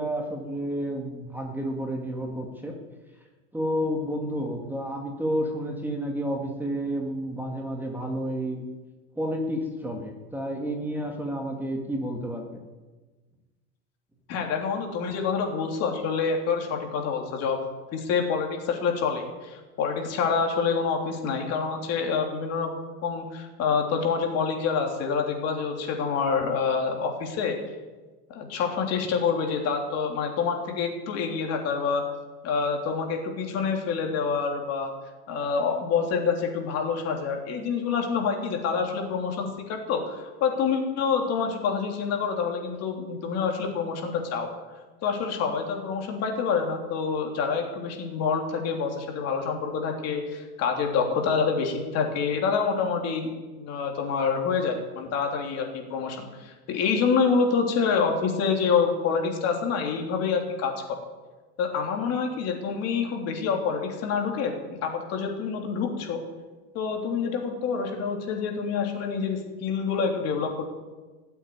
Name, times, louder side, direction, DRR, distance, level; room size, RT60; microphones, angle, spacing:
voice 1, 0.0-2.8 3.5-8.6 9.2-12.6, equal, 5° right, 1 dB, 2.0 m, -30 dB
voice 2, 14.3-17.6 17.9-22.7 23.0-27.6 28.3-32.1 32.4-34.9 35.3-44.5 45.0-60.7 61.6-66.2 66.7-70.6, left 5 dB, 45° left, 2 dB, 3.3 m, -27 dB
18.5 x 8.0 x 9.5 m, 1.3 s
supercardioid pair, 140°, 35 cm